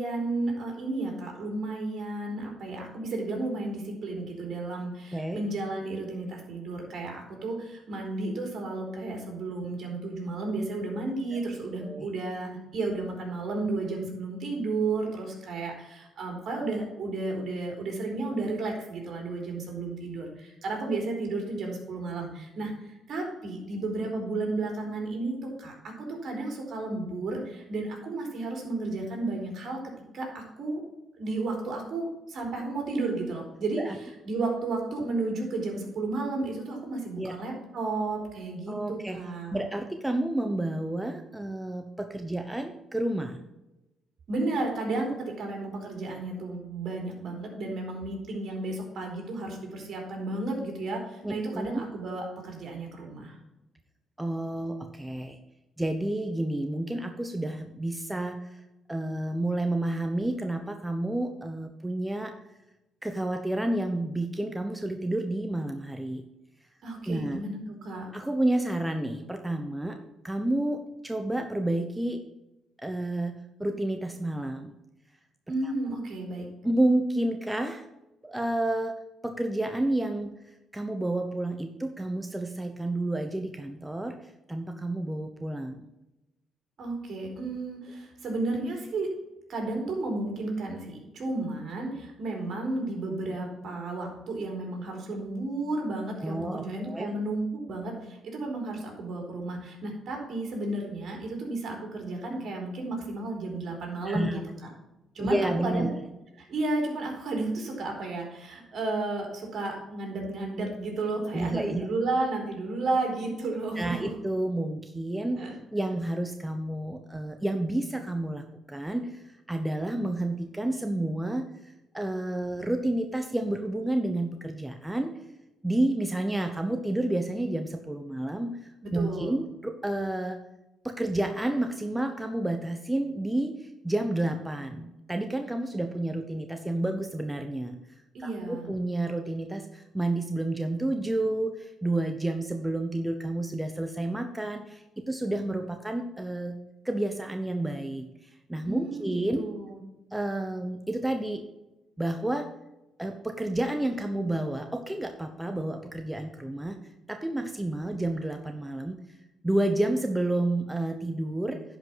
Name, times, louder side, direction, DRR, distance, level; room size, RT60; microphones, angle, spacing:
voice 1, 0.0-29.8 30.1-30.8 31.1-33.8 34.2-39.6 44.3-53.4 66.8-68.1 75.5-76.5 86.8-89.1 89.5-104.4 105.1-105.4 105.6-105.9 106.5-114.1 115.3-115.6 128.8-129.4 138.1-138.7 148.6-149.8, right 2 dB, 60° right, 1 dB, 3.8 m, -33 dB
voice 2, 38.7-39.2 39.5-43.4 51.2-51.8 54.2-55.4 55.8-58.6 58.9-62.3 63.0-66.2 67.1-67.4 68.1-70.0 70.2-72.2 72.8-74.7 75.6-75.7 76.6-77.8 78.2-78.9 79.2-80.3 80.7-84.2 84.5-85.9 96.2-97.1 104.1-104.4 105.2-106.0 111.3-111.9 113.8-115.4 115.7-121.4 121.9-125.1 125.6-128.5 128.9-130.4 130.8-137.8 138.2-146.6 146.8-148.1 148.5-149.5 150.1-151.4 152.0-152.5 153.0-156.8 157.1-159.0 159.4-161.6, right 1 dB, 10° right, 5 dB, 0.9 m, -30 dB
10.5 x 5.4 x 5.7 m, 0.95 s
cardioid pair, 90°, 0 cm